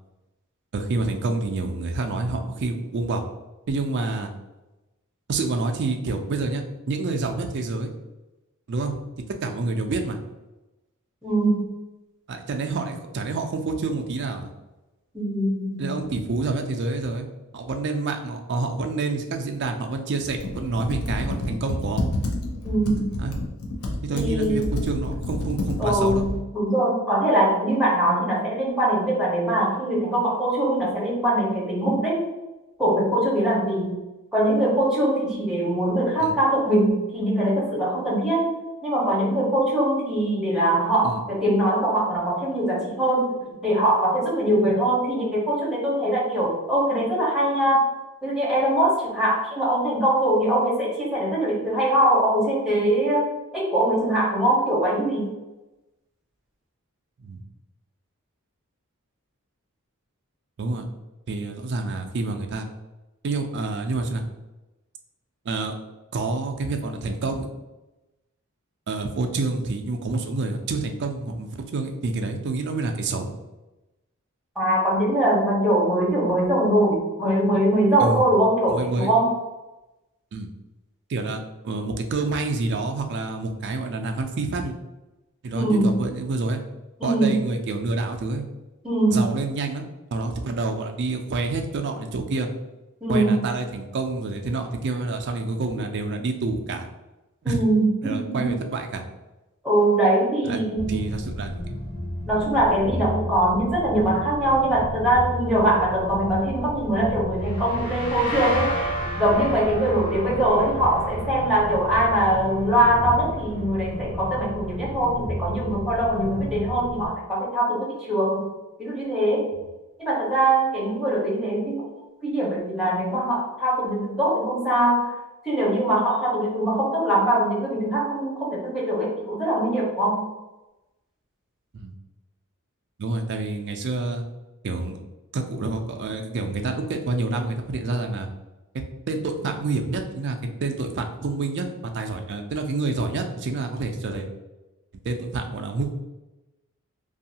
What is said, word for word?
khi mà thành công thì nhiều người khác nói họ khi buông bỏ. Thế nhưng mà thật sự mà nói thì kiểu bây giờ nhé, những người giàu nhất thế giới, đúng không, thì tất cả mọi người đều biết mà. Ừ. À, chẳng lẽ họ chẳng lẽ họ không phô trương một tí nào? Ừ. Nên ông tỷ phú giàu nhất thế giới bây giờ ấy, họ vẫn lên mạng, họ, họ vẫn lên các diễn đàn, họ vẫn chia sẻ, vẫn nói về cái còn thành công của họ. Ừ. À, thì tôi nghĩ là việc phô trương nó không không không quá ừ. xấu đâu. Đúng rồi, có thể là như bạn nói thì nó sẽ liên quan đến việc là nếu mà khi người thành công họ phô trương thì nó sẽ liên quan đến cái tính mục đích của việc phô trương để làm gì. Có những người phô trương thì chỉ để muốn người khác ca tụng mình thì những cái đấy thật sự là không cần thiết. Nhưng mà có những người phô trương thì để là họ, cái tiếng nói của họ nó có thêm nhiều giá trị hơn, để họ có thể giúp được nhiều người hơn, thì những cái phô trương đấy tôi thấy là kiểu ô cái đấy rất là hay nha. Ví dụ như Elon Musk chẳng hạn, khi mà ông thành công rồi thì ông ấy sẽ chia sẻ rất nhiều những thứ hay ho của ông trên cái X của ông ấy chẳng hạn, đúng không, kiểu vậy gì. Đúng rồi, thì rõ ràng là khi mà người ta nhưng, uh, nhưng mà xem nào, uh, có cái việc gọi là thành công, uh, phô trương thì nhưng mà có một số người chưa thành công hoặc phô trương ấy, thì cái đấy tôi nghĩ nó mới là cái xấu. À còn những người mà kiểu mới kiểu mới giàu rồi mới mới mới giàu thôi đúng không, kiểu mới, mới. đúng không? Ừ. Kiểu là uh, một cái cơ may gì đó hoặc là một cái gọi là làm ăn phi pháp thì đó, ừ. như kiểu vừa, vừa rồi ấy, có ừ. đây người kiểu lừa đảo thứ ấy, ừ. giàu lên nhanh lắm, sau đó thì bắt đầu gọi là đi khoe hết chỗ nọ đến chỗ kia, ừ. khoe là ta đây thành công rồi thế nọ thế kia, bây giờ sau thì cuối cùng là đều là đi tù cả, ừ. đều là quay về thất bại cả. Ừ đấy thì đấy, thì thật sự là nói chung là cái gì nó cũng có nhưng rất là nhiều mặt khác nhau. Nhưng mà thực ra nhiều bạn mà từng có mình có thêm góc nhìn mới là kiểu người thành công lên phô trương ấy, giống như mấy cái người nổi tiếng bây giờ ấy, họ sẽ xem là kiểu ai mà loa to nhất thì người đấy sẽ có tầm ảnh hưởng nhiều nhất thôi, thì sẽ có nhiều người follow và nhiều người biết đến hơn, thì họ sẽ có thể thao túng cái thị trường, ví dụ như thế. Nhưng mà thật ra cái người nổi tiếng thế thì cũng nguy hiểm, bởi vì là nếu mà họ thao túng những thứ tốt thì không sao, chứ nếu như mà họ thao túng những thứ mà không tốt lắm và những cái thứ khác không, không thể phân biệt được ấy, thì cũng rất là nguy hiểm, đúng không? Đúng rồi, tại vì ngày xưa kiểu các cụ đó có kiểu người ta đúc kết qua nhiều năm, người ta phát hiện ra rằng là cái tên tội phạm nguy hiểm nhất chính là cái tên tội phạm thông minh nhất và tài giỏi, tức là cái người giỏi nhất chính là có thể trở thành tên tội phạm gọi là mưu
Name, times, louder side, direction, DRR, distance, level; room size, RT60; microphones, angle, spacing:
voice 1, 0.7-3.2 3.7-4.3 5.3-7.9 8.7-8.9 9.4-10.2 12.3-14.5 15.8-17.3 17.5-22.0 23.2-23.3 24.0-26.3 36.2-36.4 41.0-41.2 57.2-57.4 60.6-60.9 61.3-62.7 63.2-64.2 65.5-65.7 66.1-67.5 68.9-73.3 78.0-78.2 78.7-79.1 80.3-80.5 81.1-84.8 85.4-86.6 87.0-88.4 89.1-92.5 93.1-96.9 97.4-97.6 98.0-99.0 100.4-100.6 100.9-101.6 111.3-111.4 131.7-131.9 133.0-134.2 134.6-135.0 135.3-138.3 139.1-144.3 145.0-145.9, right 3 dB, 50° right, 4 dB, 0.4 m, -28 dB
voice 2, 11.2-11.7 15.1-16.0 22.6-23.2 24.1-24.7 25.8-32.2 32.8-33.9 34.3-38.5 38.8-43.3 43.6-47.9 48.2-55.3 74.6-79.3 85.5-86.1 87.0-87.4 88.8-89.3 93.0-93.5 97.4-98.6 99.6-101.0 102.3-118.5 118.8-119.5 120.0-121.8 122.2-125.2 125.4-130.2, right 1 dB, 5° right, -6 dB, 0.8 m, -22 dB
Computer keyboard, 20.3-26.4, left 1 dB, 85° left, 0.5 m, -29 dB
sound 1, 100.8-117.1, equal, 55° left, 1.1 m, -33 dB
sound 2, 107.4-115.0, right 1 dB, 40° left, 0.6 m, -33 dB
2.6 x 2.3 x 2.7 m, 1.0 s
head